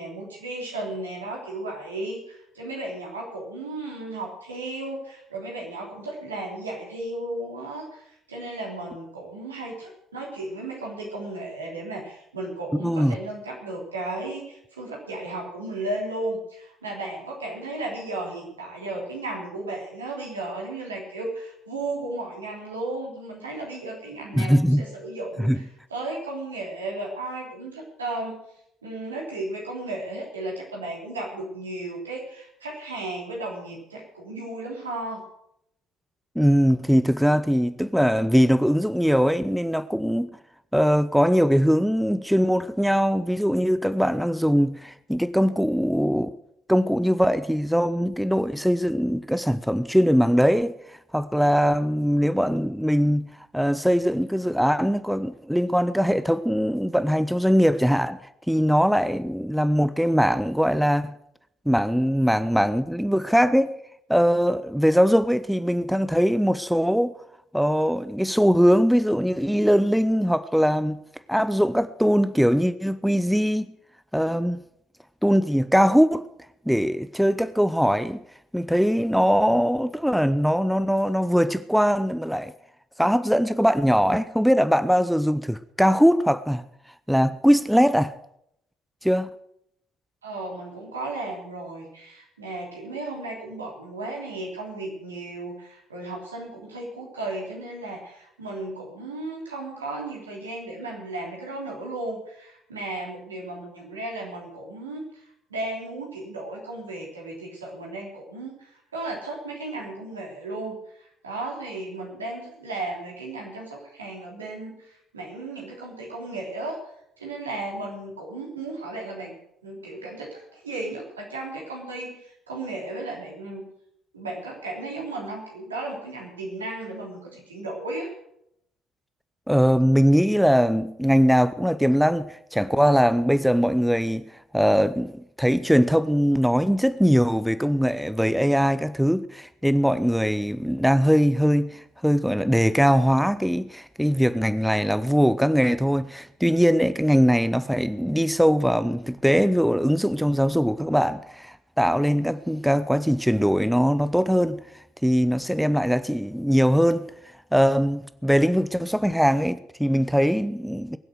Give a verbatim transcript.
motivation nè, đó, kiểu vậy. Cho mấy bạn nhỏ cũng học theo, rồi mấy bạn nhỏ cũng thích làm như vậy theo luôn á. Cho nên là mình cũng hay thích nói chuyện với mấy công ty công nghệ để mà mình cũng có Ừm. thể nâng cấp được cái phương pháp dạy học của mình lên luôn. Mà bạn có cảm thấy là bây giờ hiện tại giờ cái ngành của bạn á, bây giờ giống như là, kiểu, vua của mọi ngành luôn, tụi mình thấy là bây giờ cái ngành nào cũng sẽ sử dụng tới công nghệ, rồi ai cũng thích, ờm, ừm, nói chuyện về công nghệ hết, vậy là chắc là bạn cũng gặp được nhiều cái khách hàng với đồng nghiệp chắc cũng vui lắm ha? Ừm, thì thực ra thì tức là vì nó có ứng dụng nhiều ấy, nên nó cũng, ờ, có nhiều cái hướng chuyên môn khác nhau. Ví dụ như các bạn đang dùng những cái công cụ công cụ như vậy thì do những cái đội xây dựng các sản phẩm chuyên về mảng đấy. Hoặc là nếu bọn mình, ờ, xây dựng những cái dự án nó có liên quan đến các hệ thống vận hành trong doanh nghiệp chẳng hạn, thì nó lại là một cái mảng, gọi là, mảng mảng mảng lĩnh vực khác ấy. Ờ, về giáo dục ấy thì mình đang thấy một số ờ, những cái xu hướng ví dụ như e-learning hoặc là áp dụng các tool kiểu như Quizy, uh, tool gì Kahoot để chơi các câu hỏi. Mình thấy nó tức là nó nó nó nó vừa trực quan mà lại khá hấp dẫn cho các bạn nhỏ ấy. Không biết là bạn bao giờ dùng thử Kahoot hoặc là là Quizlet à? Chưa? Ờ, mình cũng có làm rồi, mà, kiểu, mấy hôm nay cũng bận quá nè, công việc nhiều, rồi học sinh cũng thi cuối kỳ, cho nên là mình cũng không có nhiều thời gian để mà mình làm mấy cái đó nữa luôn. Mà một điều mà mình nhận ra là mình cũng đang muốn chuyển đổi công việc, tại vì thiệt sự mình đang cũng rất là thích mấy cái ngành công nghệ luôn. Đó, thì mình đang thích làm về cái ngành chăm sóc khách hàng ở bên mảng những cái công ty công nghệ á, cho nên là mình cũng muốn hỏi bạn là bạn Ừm, kiểu, cảm thấy thích cái gì nhất ở trong cái công ty công nghệ với lại bạn, ừm, bạn có cảm thấy giống mình hông? Kiểu, đó là một cái ngành tiềm năng để mà mình có thể chuyển đổi á. Ờ, mình nghĩ là ngành nào cũng là tiềm năng, chẳng qua là bây giờ mọi người ờ, thấy truyền thông nói rất nhiều về công nghệ, về a i các thứ, nên mọi người đang hơi hơi hơi gọi là đề cao hóa cái cái việc ngành này là vua của các nghề thôi. Tuy nhiên ấy, cái ngành này nó phải đi sâu vào thực tế, ví dụ là ứng dụng trong giáo dục của các bạn, tạo lên các các quá trình chuyển đổi nó nó tốt hơn thì nó sẽ đem lại giá trị nhiều hơn. Ờ, về lĩnh vực chăm sóc khách hàng ấy thì mình thấy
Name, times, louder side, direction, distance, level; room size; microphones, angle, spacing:
voice 1, 0.0-25.6 25.9-28.4 28.8-35.2 90.2-116.8 117.2-123.6 124.1-128.1, right 2 dB, 90° right, 3.4 m, -35 dB
voice 2, 12.8-13.2 24.3-24.9 25.4-25.6 36.3-40.3 40.7-46.3 46.7-50.7 51.1-53.3 53.5-58.2 58.5-61.1 61.7-63.7 64.1-67.1 67.5-71.0 71.3-73.7 74.1-74.6 75.2-76.3 76.7-78.2 78.5-82.5 83.0-86.6 87.1-88.1 89.0-89.3 129.5-154.6 155.0-157.0 157.5-161.0, equal, ahead, 0.8 m, -21 dB
21.5 x 7.9 x 6.4 m
hypercardioid pair, 50°, 0 cm